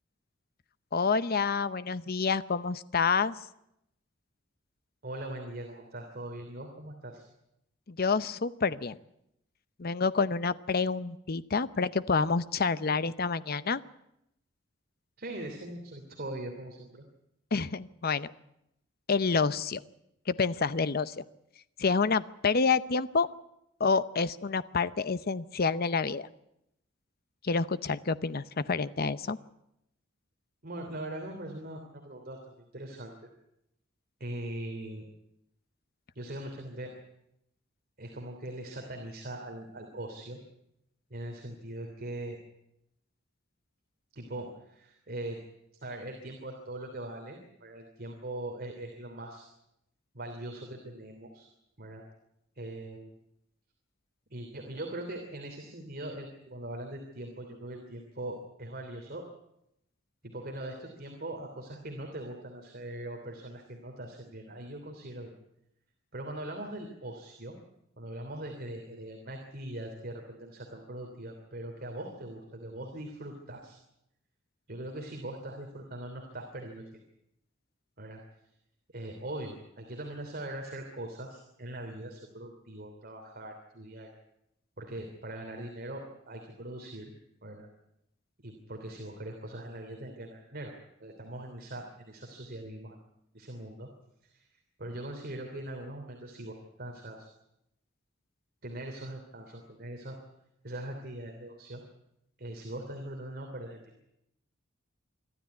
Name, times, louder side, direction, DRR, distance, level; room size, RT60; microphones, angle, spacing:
voice 1, 0.9-3.4 7.9-9.0 9.8-13.8 17.5-18.3 19.1-19.8 20.3-21.2 21.8-23.3 23.8-26.3 27.4-29.4, left 4 dB, 50° left, 15 dB, 0.7 m, -28 dB
voice 2, 5.0-7.3 15.2-17.0 30.6-33.3 34.2-35.1 36.1-36.9 38.0-40.4 41.1-42.4 44.1-45.4 45.8-49.5 50.1-51.5 51.8-52.0 52.5-53.1 54.3-59.2 60.2-65.3 66.1-67.5 68.0-73.8 74.7-77.0 78.0-78.2 78.9-84.1 84.8-87.1 87.4-87.7 88.4-90.7 91.0-93.0 93.3-93.9 94.2-97.3 98.6-100.2 100.6-101.8 102.4-103.9, right 1 dB, 50° right, 2 dB, 3.1 m, -41 dB
25.0 x 13.0 x 9.6 m, 0.81 s
head